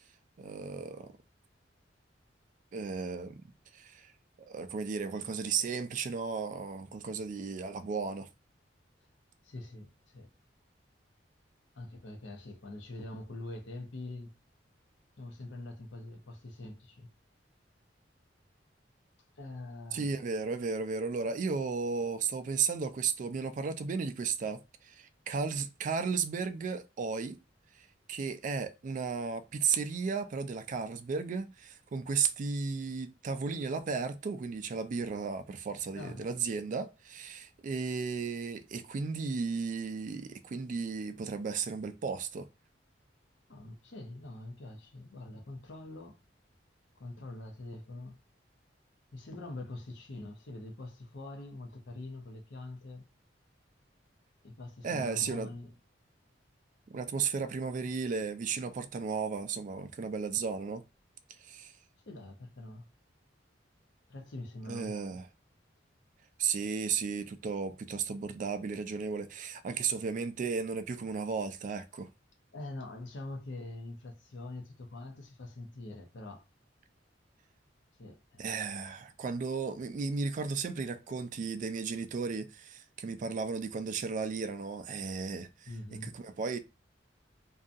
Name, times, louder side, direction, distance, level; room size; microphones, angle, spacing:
voice 1, 0.4-1.1 2.7-3.3 3.7-4.1 4.4-8.3 19.9-27.4 28.1-42.5 54.8-55.5 56.9-60.8 61.4-61.7 64.7-65.3 66.4-72.1 78.4-85.7 86.0-86.6, right 5 dB, 45° right, 0.3 m, -34 dB
voice 2, 9.4-10.3 11.7-14.3 15.2-17.1 19.4-20.2 35.9-36.3 43.5-46.2 47.0-48.2 49.1-53.0 54.4-55.7 62.1-62.9 64.1-65.2 72.5-76.4 78.0-78.4 85.7-86.2, left 2 dB, 80° left, 0.8 m, -44 dB
2.7 x 2.3 x 2.5 m
head